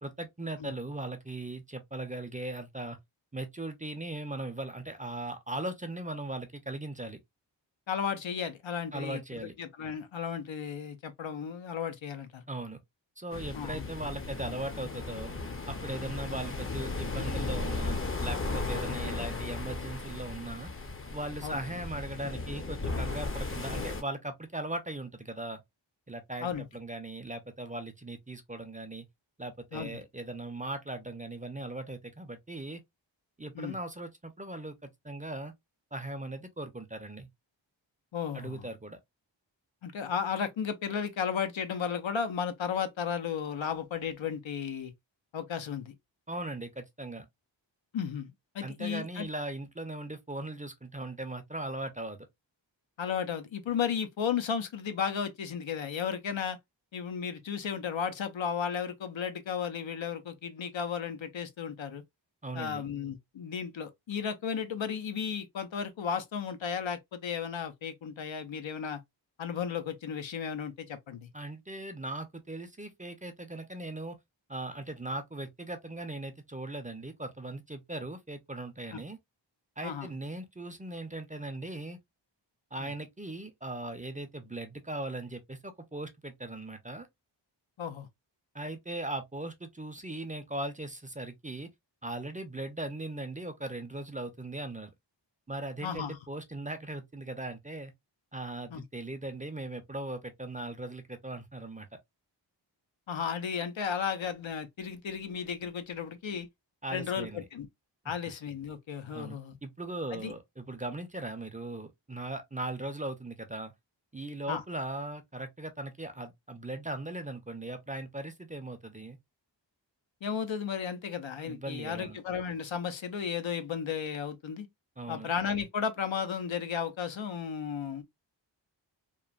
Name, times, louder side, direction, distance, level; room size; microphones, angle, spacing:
voice 1, 0.0-3.0 3.3-7.2 8.9-9.5 12.5-12.8 13.2-15.3 15.7-20.7 21.1-25.6 26.1-29.1 29.4-32.8 33.4-35.5 35.9-37.3 38.3-39.0 46.3-47.3 48.6-52.3 62.4-62.9 71.3-74.2 74.5-79.2 79.8-82.0 82.7-87.1 88.5-91.7 92.0-94.9 95.5-97.9 98.3-101.9 106.8-107.4 109.1-113.7 114.1-119.2 121.5-122.2 125.0-125.3, right 2 dB, 15° right, 0.5 m, -39 dB
voice 2, 7.9-12.4 13.5-13.8 21.4-21.6 26.4-26.7 29.7-30.0 33.5-33.7 38.1-38.7 39.8-44.9 45.3-45.9 47.9-49.3 53.0-56.6 56.9-62.0 62.5-69.0 69.4-71.3 78.9-79.0 79.8-80.1 82.8-82.9 87.8-88.1 95.8-96.2 98.7-98.8 103.1-106.5 106.9-107.7 108.1-109.6 110.1-110.3 114.5-114.6 120.2-124.7 125.1-128.0, left 7 dB, 80° left, 0.6 m, -34 dB
sound 1, 13.3-24.0, left 3 dB, 30° left, 0.6 m, -36 dB
3.0 x 2.1 x 2.3 m
wide cardioid pair, 50°, 46 cm